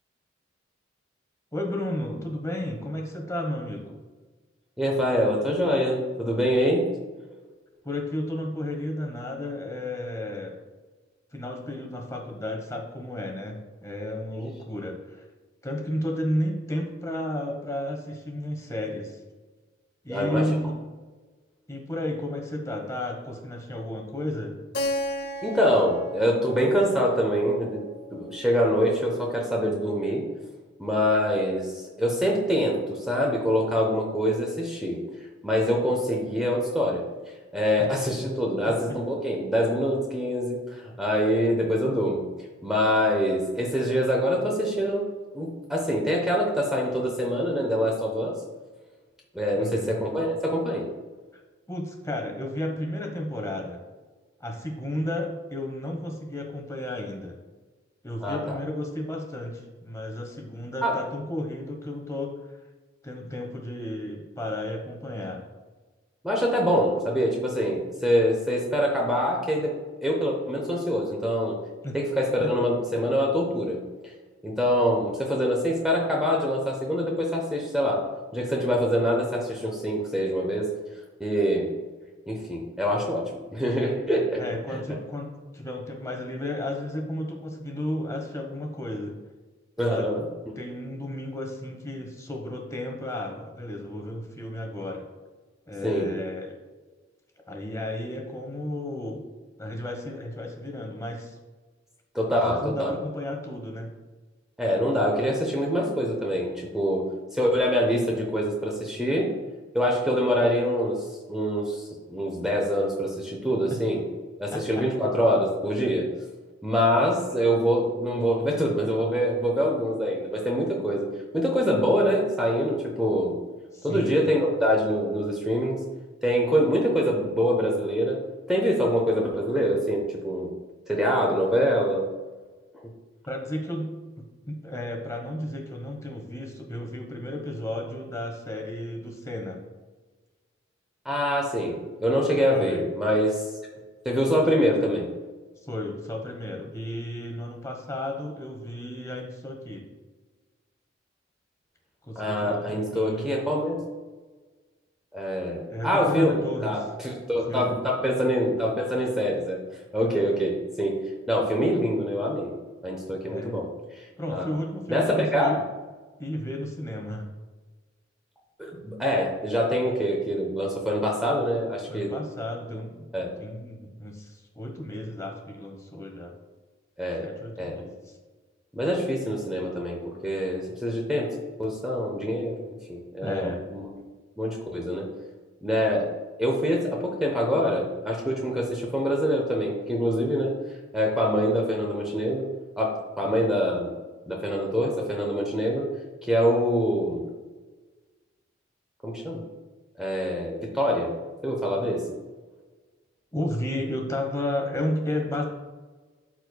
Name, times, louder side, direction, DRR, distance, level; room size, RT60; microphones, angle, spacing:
voice 1, 1.5-4.0 7.8-10.6 11.3-15.3 15.6-19.2 20.0-20.8 21.7-24.5 37.8-37.9 49.5-50.0 51.3-51.4 51.7-53.8 54.4-57.3 58.0-62.3 63.0-65.4 71.8-72.0 72.4-72.5 84.4-89.1 89.8-90.1 90.6-95.1 95.7-96.5 97.5-99.3 99.6-101.3 102.3-103.9 113.7-113.8 114.5-114.8 123.7-124.2 133.3-139.6 142.5-142.8 145.6-149.8 152.0-153.3 155.7-156.7 157.5-157.7 163.3-163.6 164.2-165.6 166.2-167.2 171.9-173.1 173.4-176.3 177.2-177.9 183.2-183.6 203.3-205.5, left 1 dB, 15° left, 1 dB, 1.1 m, -33 dB
voice 2, 4.8-6.9 20.1-20.5 25.4-27.8 28.1-30.2 30.8-35.0 35.4-37.0 37.5-42.2 42.6-45.0 45.3-48.3 49.3-50.9 58.2-58.6 60.8-61.0 66.2-69.7 70.0-71.6 71.9-73.8 74.4-80.7 81.2-81.7 82.3-84.4 84.7-84.8 89.8-90.5 95.8-96.1 102.1-102.9 104.6-109.3 109.7-114.0 114.4-116.1 116.6-121.1 121.3-123.3 123.8-125.8 126.2-128.2 128.5-130.5 130.9-132.0 141.0-143.5 144.0-145.1 152.2-153.8 155.1-159.6 159.9-161.0 161.3-162.5 162.8-163.7 163.9-164.4 164.9-165.6 168.6-172.1 173.1-173.3 177.0-177.3 177.6-177.8 178.7-181.3 181.6-183.9 184.4-185.1 185.6-186.1 186.4-190.5 190.9-192.4 192.8-193.9 194.3-195.9 196.2-197.3 199.0-199.4 200.0-201.1 201.4-202.1, equal, 5° right, -2 dB, 0.9 m, -25 dB
Keyboard (musical), 24.7-29.3, equal, 55° left, 0.7 m, -35 dB
13.0 x 4.4 x 2.2 m, 1.3 s
head